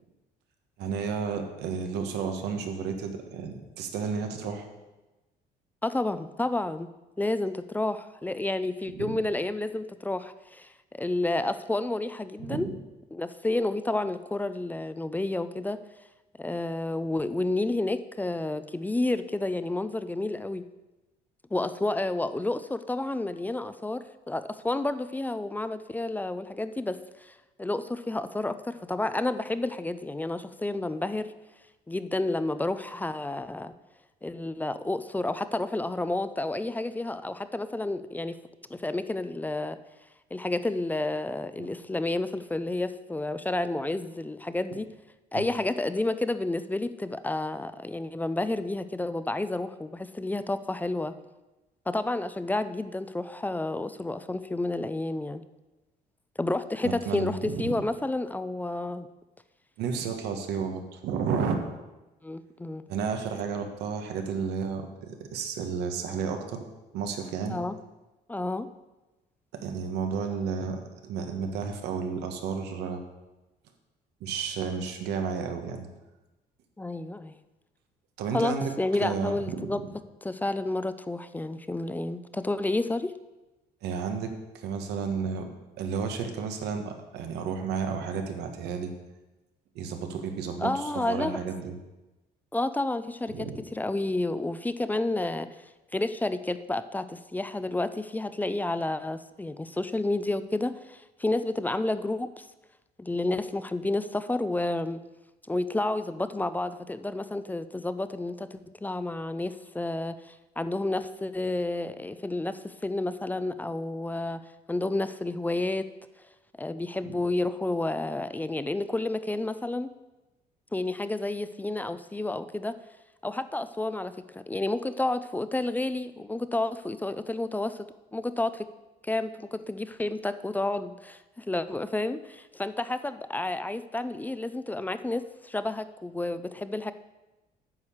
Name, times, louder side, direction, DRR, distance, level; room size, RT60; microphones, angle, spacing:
voice 1, 0.8-4.7 8.9-9.2 12.4-12.8 45.3-45.5 56.8-57.8 59.8-61.6 62.9-66.6 66.9-67.6 69.5-73.0 74.2-75.9 78.2-79.9 83.8-85.5 85.8-88.9 89.7-91.7 93.3-93.6 117.1-117.2, right 6 dB, 85° right, 5 dB, 1.3 m, -32 dB
voice 2, 5.8-6.9 7.2-12.7 13.1-15.8 16.4-20.7 21.5-31.3 31.9-33.7 34.2-38.4 38.7-39.8 40.3-44.9 45.3-51.2 51.9-55.4 56.4-59.1 62.2-62.8 67.5-67.8 68.3-68.7 76.8-77.4 78.3-79.8 80.2-83.1 90.6-91.4 92.5-95.5 95.9-102.5 103.0-105.0 105.5-114.4 114.7-115.9 116.6-119.9 120.7-122.8 123.2-128.7 129.0-136.9, left 2 dB, 10° left, 12 dB, 0.4 m, -30 dB
9.4 x 4.8 x 7.1 m, 1.1 s
cardioid pair, 110°, 17 cm